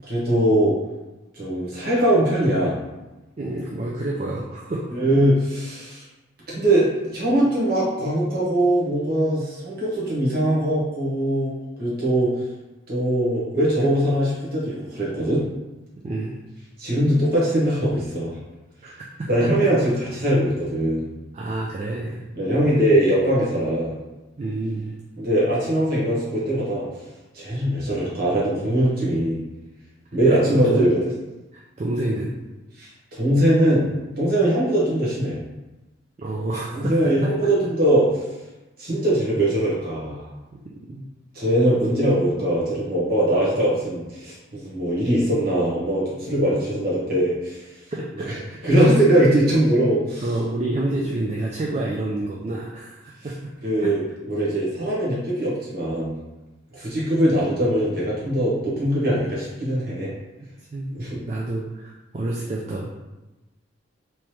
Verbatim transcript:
그래도 좀 살가운 편이야. 음, 뭐 그래 보여. 그 근데 형은 좀 막 과묵하고 뭔가 성격도 좀 이상한 것 같고 그래도 또 왜 저러고 사나 싶을 때도 있고 그랬거든. 음, 지금도 똑같이 생각하고 있어. 나 형이랑 지금 같이 살고 있거든. 아, 그래. 야, 형이 내 옆방에 살아. 음, 근데 아침에 항상 일어나서 볼 때마다 쟤는 왜 저럴까라는 궁금증이 매일 그래, 그럼 아침마다 동, 들거든. 동생은? 동생은 동생은 형보다 좀 더 심해. 어, 동생은 형보다 좀 더 진짜 쟤는 왜 저럴까. 쟤는 문제가 뭘까? 쟤는 뭐 엄마가 나가시다가 무슨 무슨 뭐 일이 있었나? 엄마가 좀 술을 많이 드셨나 그때 그런 생각이 들 정도로 어, 우리 형제 중에 내가 최고야 이런 거구나. 그 뭐라 이제 사람에는 급이 없지만 굳이 급을 나누자면 내가 좀 더 높은 급이 아닐까 싶기는 해. 그치. 나도 어렸을 때부터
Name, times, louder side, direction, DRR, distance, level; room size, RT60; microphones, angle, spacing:
voice 1, 0.1-0.8 1.3-2.8 4.9-6.0 6.5-11.5 11.8-12.3 12.9-15.4 16.8-18.3 19.3-21.1 22.3-23.9 25.2-26.9 27.3-29.4 30.1-31.0 32.8-35.4 36.7-38.1 38.8-40.3 41.3-47.6 48.3-48.4 48.6-50.2 53.6-54.0 54.3-56.1 56.7-60.1 60.9-61.2, right 1 dB, 50° right, -7 dB, 1.2 m, -21 dB
voice 2, 3.4-5.0 16.0-16.4 18.8-18.9 19.2-19.3 19.6-19.7 21.3-22.3 24.4-25.0 30.3-30.9 31.5-32.3 36.2-37.3 40.9-41.0 47.9-48.3 50.2-53.5 53.8-53.9 60.7-62.9, right 2 dB, 35° right, -3 dB, 0.3 m, -28 dB
3.4 x 2.9 x 3.0 m, 1.1 s
head